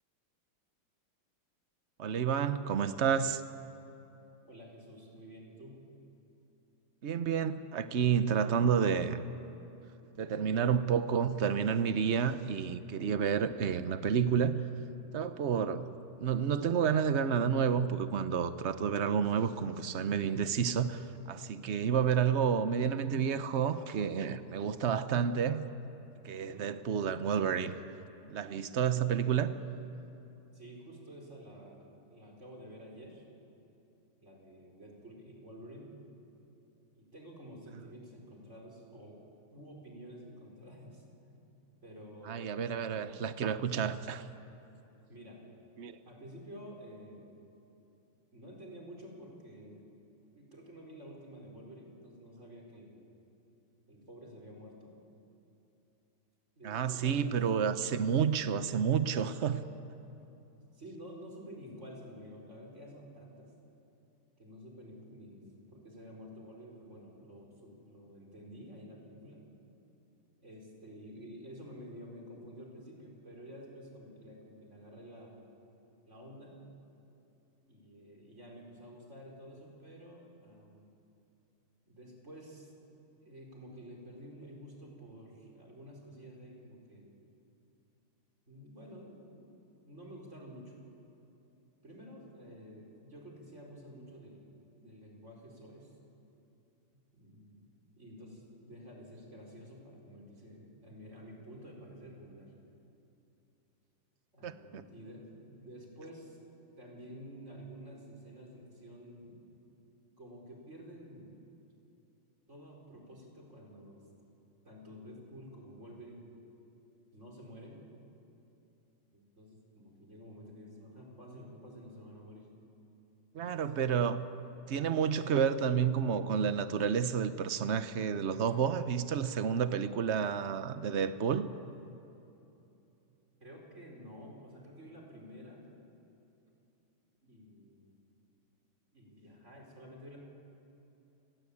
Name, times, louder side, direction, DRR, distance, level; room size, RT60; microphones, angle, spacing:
voice 1, 2.0-3.4 7.0-9.2 10.2-14.6 15.1-15.9 16.2-25.6 26.2-27.7 28.3-29.5 42.2-44.2 45.8-46.0 56.6-59.6 104.4-104.8 123.3-124.2 124.7-131.5, right 7 dB, 70° right, 11 dB, 0.6 m, -30 dB
voice 2, 4.4-5.8 26.4-26.7 30.5-33.2 34.2-35.9 36.9-39.2 39.5-41.4 41.8-43.1 45.1-45.4 46.0-47.3 48.3-49.8 50.3-53.0 53.9-54.9 56.6-57.4 57.9-58.2 60.7-63.5 64.4-69.4 70.4-75.4 76.1-76.6 77.7-80.9 81.9-82.7 83.2-87.1 88.5-89.5 89.8-90.7 91.8-95.9 97.1-97.7 98.0-102.5 104.3-106.4 106.8-109.4 110.2-111.3 112.5-114.0 114.6-116.2 117.1-117.8 119.1-122.5 123.3-123.8 133.4-135.6 137.2-137.9 138.9-140.2, equal, 30° right, -1 dB, 5.0 m, -50 dB
29.5 x 20.5 x 8.6 m, 2.9 s
omnidirectional pair, 2.4 m